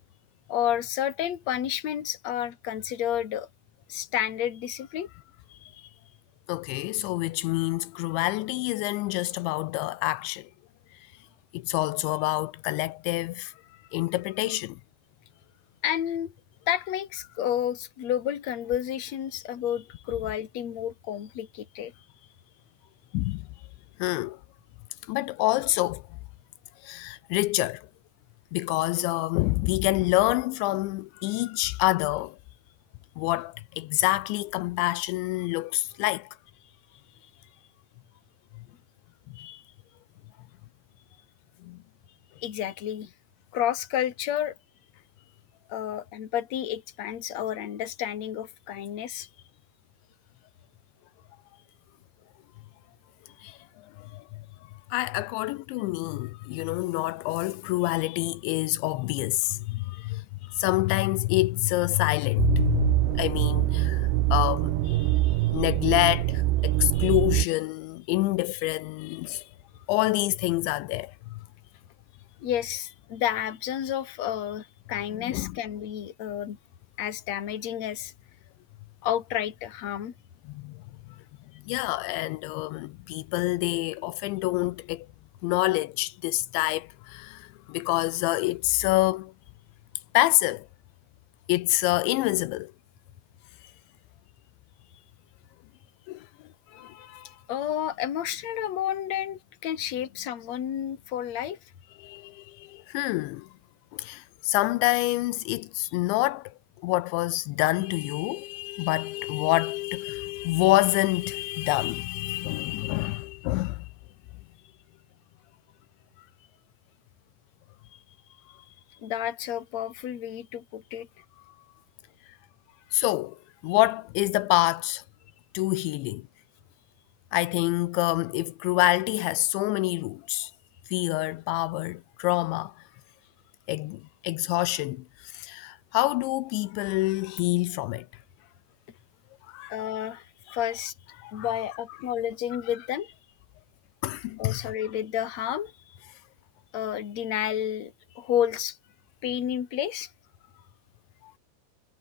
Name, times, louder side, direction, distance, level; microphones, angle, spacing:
voice 1, 0.5-3.5 3.9-5.1 5.5-5.9 15.8-16.3 16.7-21.9 39.4-39.6 42.4-43.1 43.5-44.5 45.7-49.3 53.4-53.6 59.9-60.1 60.5-60.6 65.0-65.6 72.4-76.6 77.0-78.1 79.0-80.1 93.6-93.7 96.7-101.6 119.0-121.1 122.9-123.0 123.7-123.8 139.7-140.9 141.3-143.1 144.4-145.7 146.7-148.8 149.2-150.1, left 11 dB, 45° left, 2.8 m, -31 dB
voice 2, 6.5-10.5 11.5-13.5 13.9-14.8 23.1-23.5 24.0-24.4 25.1-26.0 26.8-27.9 28.5-32.4 33.2-36.3 41.6-41.8 53.4-54.2 54.9-60.3 60.5-64.8 65.5-69.5 69.9-71.4 75.2-75.6 80.5-80.8 81.7-85.1 85.4-89.3 90.1-90.7 91.5-92.7 96.1-96.3 102.0-103.5 103.9-106.5 106.8-113.9 122.9-123.4 123.6-125.0 125.5-126.3 127.3-130.5 130.9-132.8 133.7-138.1 139.5-139.7 141.2-141.5 144.0-144.7 151.2-151.3, left 19 dB, 85° left, 3.0 m, -27 dB
sound 1, 62.4-67.5, right 16 dB, 75° right, 3.1 m, -24 dB
omnidirectional pair, 5.3 m